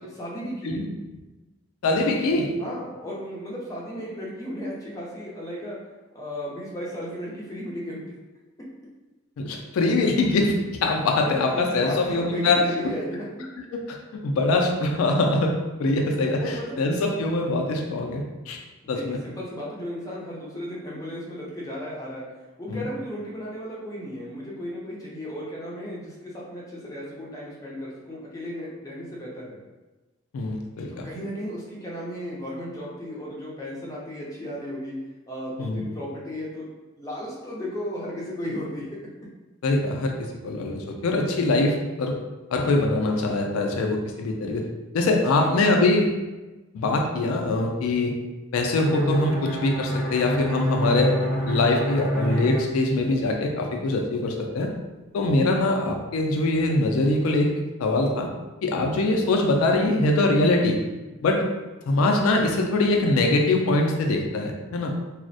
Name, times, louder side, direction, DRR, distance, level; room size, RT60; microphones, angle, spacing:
voice 1, 0.2-0.7 2.6-5.8 6.1-8.0 11.5-13.4 16.4-16.8 18.8-22.2 22.6-29.6 30.9-35.0 35.3-36.7 37.0-39.0 45.3-45.5 45.7-45.8, equal, 15° left, -5 dB, 0.5 m, -35 dB
voice 2, 1.8-2.6 9.4-12.7 13.7-14.0 14.2-18.6 18.9-19.2 22.7-22.8 30.3-31.1 35.6-35.9 39.6-42.2 42.5-44.6 44.9-46.1 46.7-48.1 48.5-51.2 51.5-54.7 55.1-57.5 57.8-58.3 58.6-60.8 61.2-61.5 61.9-64.9, left 2 dB, 85° left, 2 dB, 0.3 m, -23 dB
Bowed string instrument, 48.7-53.6, equal, 15° right, 0.8 m, -28 dB
2.3 x 2.0 x 2.6 m, 1.1 s
head